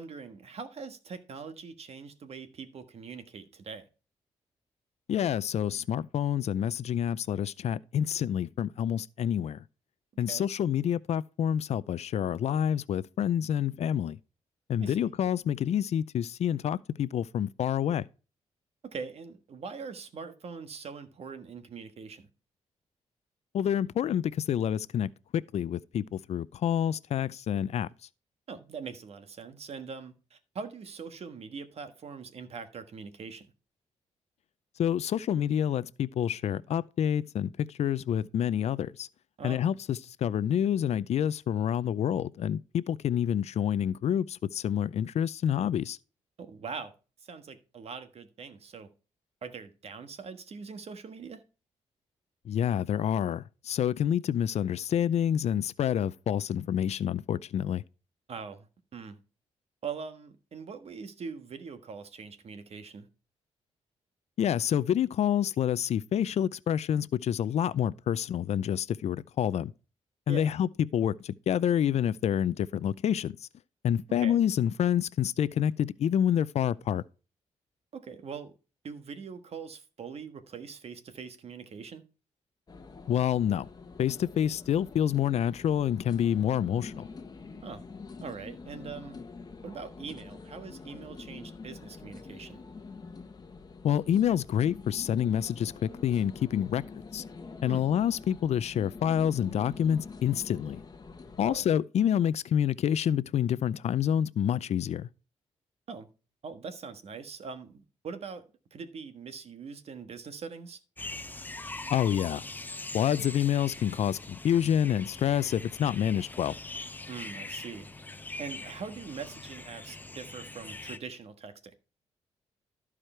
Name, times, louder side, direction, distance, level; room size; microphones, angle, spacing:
voice 1, 0.0-3.9 10.3-10.5 14.8-15.1 18.8-22.3 28.5-33.5 39.4-39.7 46.4-46.9 47.2-48.9 49.4-51.4 58.3-58.7 58.9-59.2 59.8-63.1 70.3-70.6 74.2-74.4 77.9-78.5 78.8-82.0 87.6-87.8 88.2-89.2 89.6-92.6 97.7-97.8 101.4-101.7 105.9-106.1 106.4-108.4 108.7-110.8 117.1-117.9 118.4-121.8, right 5 dB, 55° right, 1.4 m, -42 dB
voice 2, 5.1-9.6 10.2-14.2 14.7-18.1 23.5-27.9 34.8-39.1 39.4-46.0 52.5-57.8 64.4-69.7 70.3-73.4 73.8-77.0 83.1-83.7 84.0-87.1 93.8-96.8 97.1-97.2 97.6-100.8 101.4-105.1 111.9-112.4 112.9-116.6, left 9 dB, 65° left, 0.5 m, -28 dB
sound 1, 82.7-101.6, left 4 dB, 35° left, 1.1 m, -46 dB
sound 2, 111.0-121.0, left 2 dB, 15° left, 0.8 m, -42 dB
13.5 x 4.9 x 4.4 m
cardioid pair, 90°, 12 cm